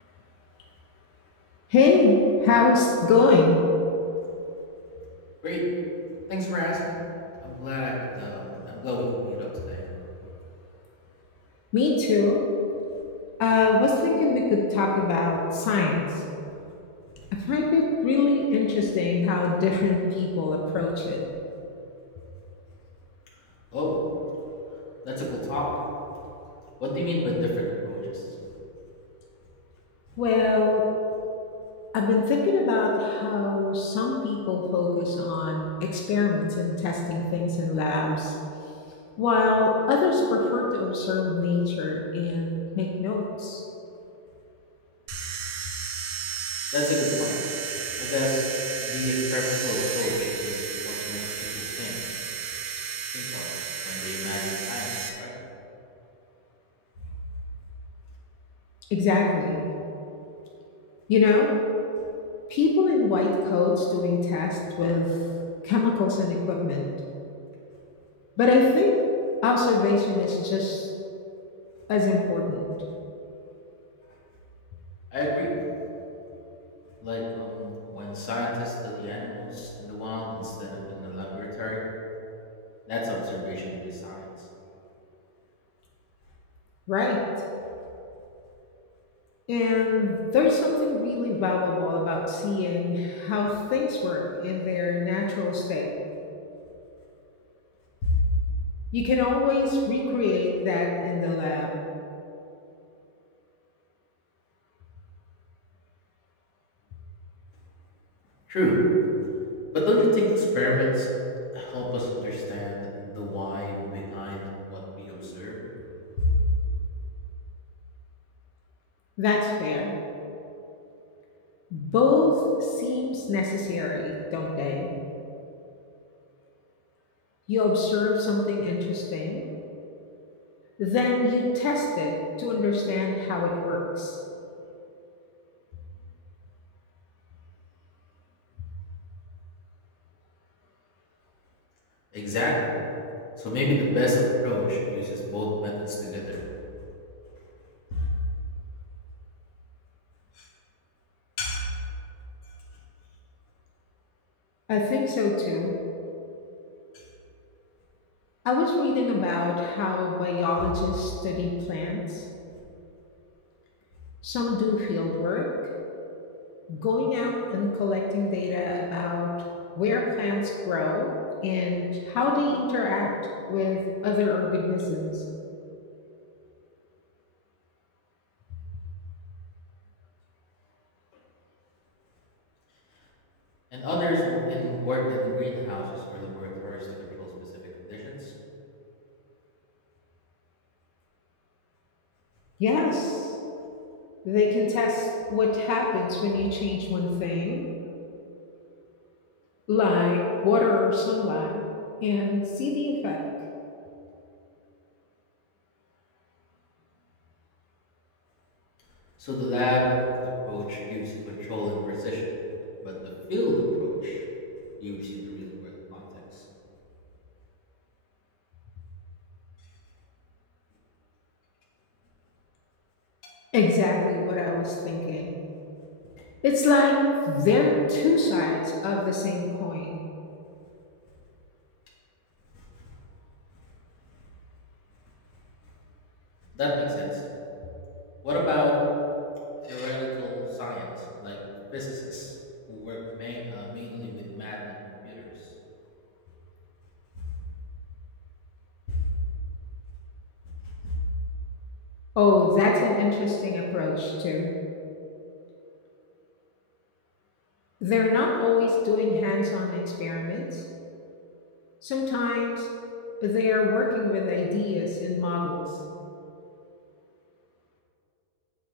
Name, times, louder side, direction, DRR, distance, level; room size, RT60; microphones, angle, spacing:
voice 1, 1.7-3.6 11.7-12.4 13.4-16.2 17.3-21.2 30.2-30.9 31.9-38.3 39.2-43.6 58.9-59.7 61.1-61.5 62.5-65.2 65.6-66.9 68.4-68.9 69.4-70.9 71.9-72.6 86.9-87.3 89.5-95.9 98.9-101.8 119.2-120.0 121.7-124.9 127.5-129.5 130.8-134.2 154.7-155.8 158.5-162.2 164.2-165.5 166.7-169.3 169.8-171.1 171.4-173.2 173.5-175.2 192.6-193.4 194.3-197.6 199.7-201.7 202.0-203.2 223.5-225.3 226.4-227.0 227.3-230.0 252.2-254.5 257.8-260.6 261.8-262.7 263.2-265.8, left 4 dB, 85° left, 0 dB, 1.8 m, -24 dB
voice 2, 6.3-7.0 7.4-9.9 17.2-17.3 23.7-24.1 25.0-25.9 26.8-28.3 46.7-47.3 48.0-48.5 48.8-52.0 53.1-53.5 53.8-54.9 55.2-55.4 75.1-75.5 77.0-81.8 82.9-84.2 98.0-98.1 108.5-108.8 109.7-111.1 111.5-115.7 116.2-116.3 142.1-142.7 143.4-146.4 147.9-148.1 150.4-150.5 151.4-151.8 156.9-157.0 183.7-187.5 187.8-188.3 209.2-210.1 210.4-212.3 212.8-213.0 213.3-214.2 214.8-216.0 216.3-216.4 232.8-232.9 236.5-237.2 238.2-238.8 239.6-241.4 241.7-242.4 242.7-245.5 248.9-249.0 250.8-250.9, left 1 dB, 45° left, -5 dB, 2.5 m, -29 dB
sound 1, 45.1-55.1, right 7 dB, 80° right, 2.9 m, -33 dB
10.0 x 8.5 x 4.2 m, 2.9 s
omnidirectional pair, 4.7 m